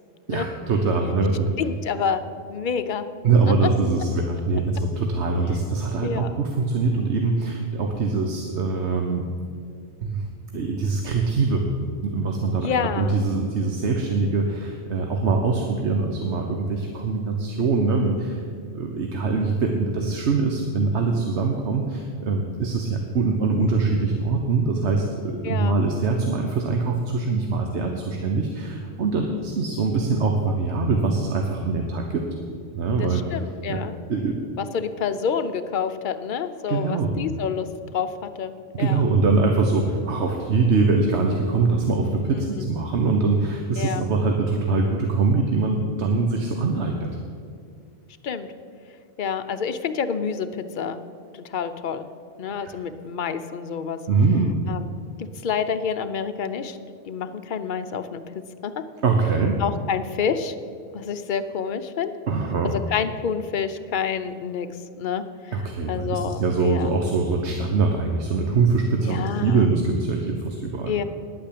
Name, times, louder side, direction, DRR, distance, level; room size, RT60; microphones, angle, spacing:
voice 1, 0.3-1.5 3.2-9.3 10.0-10.2 10.5-11.7 12.0-32.2 32.7-33.4 33.7-33.8 34.1-34.4 36.7-37.1 38.8-47.1 52.6-52.8 54.1-54.6 59.0-59.6 62.3-62.7 65.5-70.9, right 4 dB, 70° right, 3 dB, 1.2 m, -23 dB
voice 2, 1.6-2.2 2.5-3.0 3.5-3.7 6.0-6.3 12.6-13.2 25.4-25.8 32.9-33.9 34.6-37.7 37.9-39.0 42.3-42.7 43.8-44.1 48.2-48.5 49.2-51.0 51.3-52.1 52.4-54.0 54.7-56.8 57.1-58.2 58.6-58.7 59.6-60.5 60.9-62.1 62.6-64.7 65.0-65.6 65.9-67.0 69.0-69.6 70.9-71.0, left 7 dB, 50° left, 9 dB, 0.7 m, -28 dB
10.5 x 8.6 x 8.5 m, 2.3 s
omnidirectional pair, 1.2 m